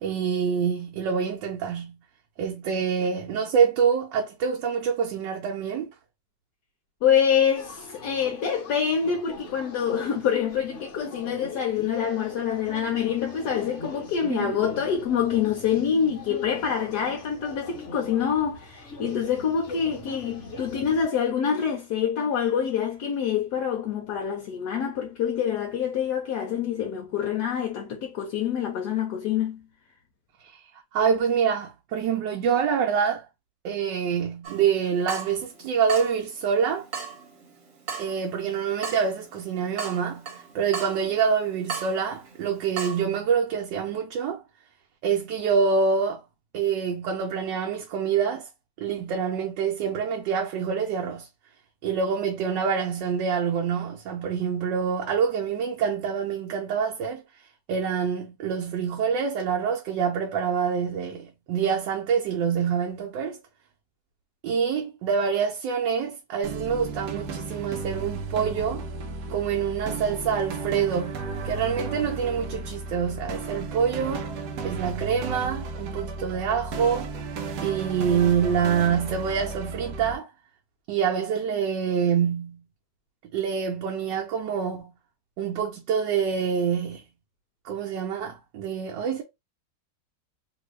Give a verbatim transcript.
y, y lo voy a intentar. Este, no sé tú, ¿a ti te gusta mucho cocinar también? Pues eh, depende, porque cuando, por ejemplo, yo que cocino el desayuno, el almuerzo, la cena, la merienda, pues a veces como que me agoto y como que no sé ni, ni qué preparar ya de tantas veces que cocino. Y entonces como que, que tú tienes así algunas recetas o algo, ideas que me des para, como para la semana, porque hoy de verdad que yo te digo que a veces ni se me ocurre nada de tanto que cocino y me la paso en la cocina. Ay, pues mira, por ejemplo, yo la verdad, eh, de las veces que he llegado a vivir sola, eh, porque normalmente a veces cocina mi mamá, pero de cuando he llegado a vivir sola, lo que yo me acuerdo que hacía mucho es que yo, eh, cuando planeaba mis comidas, literalmente siempre metía frijoles y arroz. Y luego metía una variación de algo, ¿no? O sea, por ejemplo, algo que a mí me encantaba, me encantaba hacer, eran los frijoles, el arroz que ya preparaba desde días antes y los dejaba en toppers. Y de variaciones, a veces me gustaba muchísimo hacer un pollo como en una salsa Alfredo, que realmente no tiene mucho chiste, o sea, es el pollo, es la crema, un poquito de ajo y la cebolla sofrita y a veces le, le ponía como un poquito de, ¿cómo se llama? De, ay,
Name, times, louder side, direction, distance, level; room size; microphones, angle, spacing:
voice 1, 0.0-2.0 2.4-5.9 14.2-14.5 30.4-30.6 30.9-33.3 33.6-36.9 38.0-40.3 40.5-44.4 45.0-46.2 46.5-48.5 48.8-51.3 51.8-57.2 57.7-63.4 64.4-68.9 69.3-74.3 74.6-77.1 77.6-80.3 80.9-82.6 83.3-84.9 85.4-87.0 87.6-89.2, right 6 dB, 90° right, 1.3 m, -26 dB
voice 2, 7.0-29.6, left 8 dB, 75° left, 1.2 m, -26 dB
sound 1, 7.5-21.0, left 2 dB, 50° left, 1.1 m, -41 dB
Water tap faucet / Drip, 34.4-43.0, right 6 dB, 50° right, 1.4 m, -38 dB
sound 2, 66.4-80.2, right 4 dB, 75° right, 1.1 m, -34 dB
3.0 x 2.7 x 3.1 m
omnidirectional pair, 1.9 m